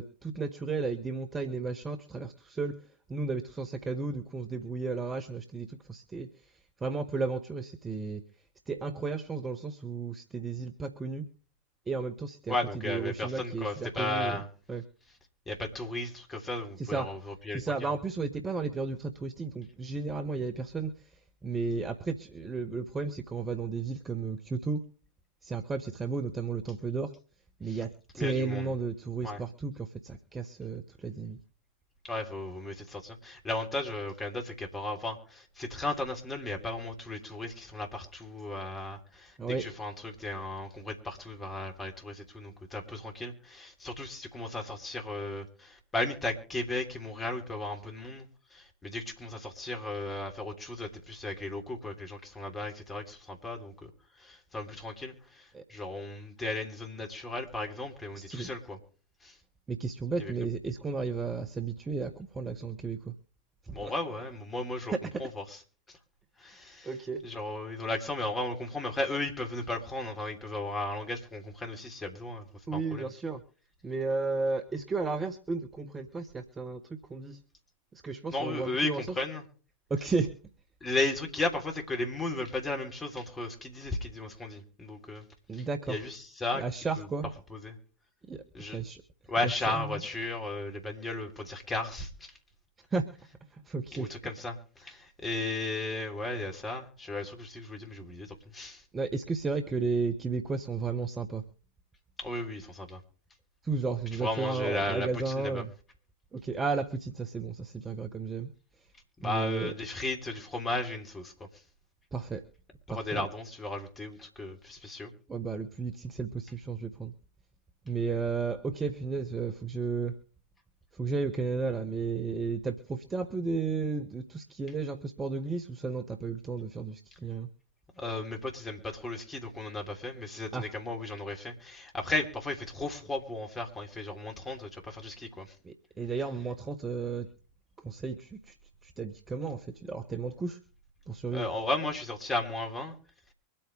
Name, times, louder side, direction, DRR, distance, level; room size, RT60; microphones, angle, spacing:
voice 1, 0.0-2.8 3.1-6.3 6.8-8.2 8.7-11.3 11.9-14.4 14.7-14.8 16.8-17.1 17.5-20.9 21.4-24.8 25.4-27.1 27.6-31.4 39.4-39.7 55.5-55.6 58.2-58.5 59.7-63.1 63.6-63.9 64.9-65.0 66.8-67.2 72.7-73.4 73.8-77.4 77.9-79.0 79.9-80.3 85.5-86.0 86.5-87.3 88.3-89.0 89.4-90.0 92.9-93.1 93.5-94.1 98.9-101.4 103.6-105.7 106.3-108.5 109.2-109.7 112.1-112.4 112.9-113.3 115.3-117.1 117.9-120.2 120.9-127.5 130.5-130.6 135.6-137.3 137.8-138.5 138.8-140.6 141.1-141.5, right 4 dB, 15° right, 7 dB, 1.1 m, -33 dB
voice 2, 12.5-14.5 15.5-17.9 27.6-27.8 28.2-28.7 29.2-29.4 32.0-53.9 54.2-58.8 59.2-59.4 60.2-60.3 63.7-64.9 65.2-65.6 66.4-66.9 67.2-72.4 72.7-73.1 78.3-79.4 80.8-85.2 85.5-86.6 86.9-87.1 87.5-87.7 88.5-88.8 89.3-92.3 93.9-98.8 102.2-103.0 104.1-105.6 109.2-111.3 112.9-115.1 127.9-135.5 141.3-142.9, left 2 dB, 15° left, 3 dB, 3.4 m, -35 dB
24.0 x 8.8 x 3.4 m, 0.40 s
figure-of-eight pair, 90°, 0 cm